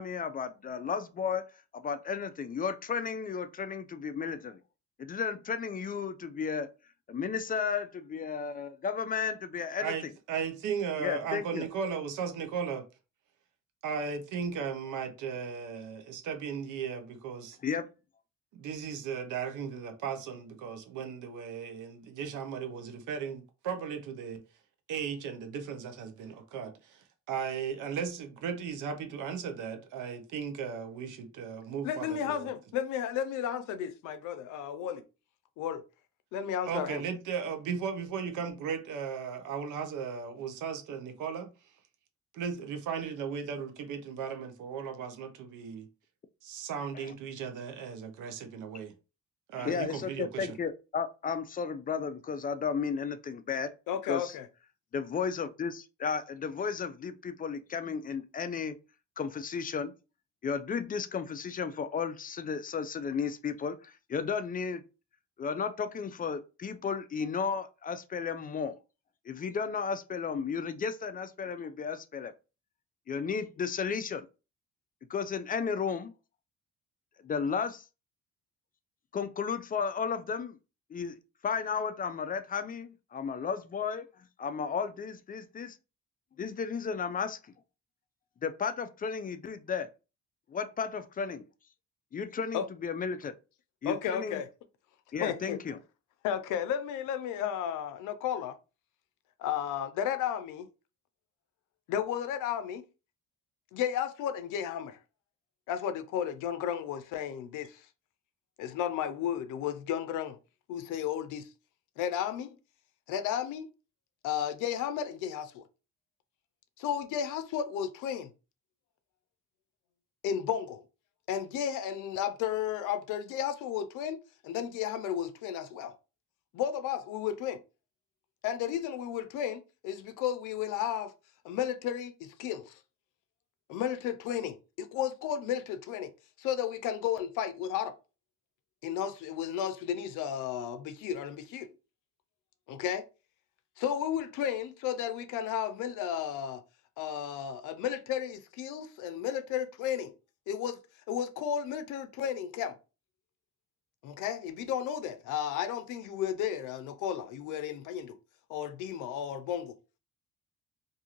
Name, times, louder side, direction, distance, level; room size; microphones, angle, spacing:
voice 1, 0.0-1.5 1.7-4.6 5.0-6.7 7.1-10.1 11.0-11.7 17.6-17.9 46.9-47.1 49.6-53.7 54.1-54.3 54.9-58.8 59.2-59.9 60.4-64.8 65.4-68.8 69.3-72.3 73.1-74.3 75.1-76.1 77.2-77.8 79.1-80.6 80.9-81.2 81.4-84.1 84.4-85.8 86.4-87.4 88.4-89.9 90.5-91.4 92.1-93.3 93.8-94.4 95.1-95.8, left 6 dB, 30° left, 0.3 m, -34 dB
voice 2, 9.8-12.9 13.8-17.6 18.5-24.4 24.9-32.5 36.7-41.5 42.3-45.9 46.4-48.9 49.5-50.6, right 6 dB, 85° right, 0.7 m, -36 dB
voice 3, 31.8-35.0 35.6-35.8 36.3-37.0 53.9-54.5 92.5-92.7 93.9-94.5 95.2-95.6 96.2-98.6 99.4-100.7 101.9-102.8 103.7-105.0 105.7-107.8 108.6-110.4 110.7-111.5 112.0-112.6 113.1-113.7 114.2-115.6 116.8-118.3 120.2-120.8 121.3-124.2 124.4-125.9 126.5-127.6 128.4-131.1 131.4-132.8 133.7-136.1 136.4-137.9 138.8-141.7 142.7-143.0 143.8-146.6 147.0-150.1 150.5-150.8 151.1-152.8 154.0-158.2 158.5-159.8, left 9 dB, 90° left, 0.5 m, -33 dB
2.6 x 2.4 x 2.9 m
cardioid pair, 90°, 30 cm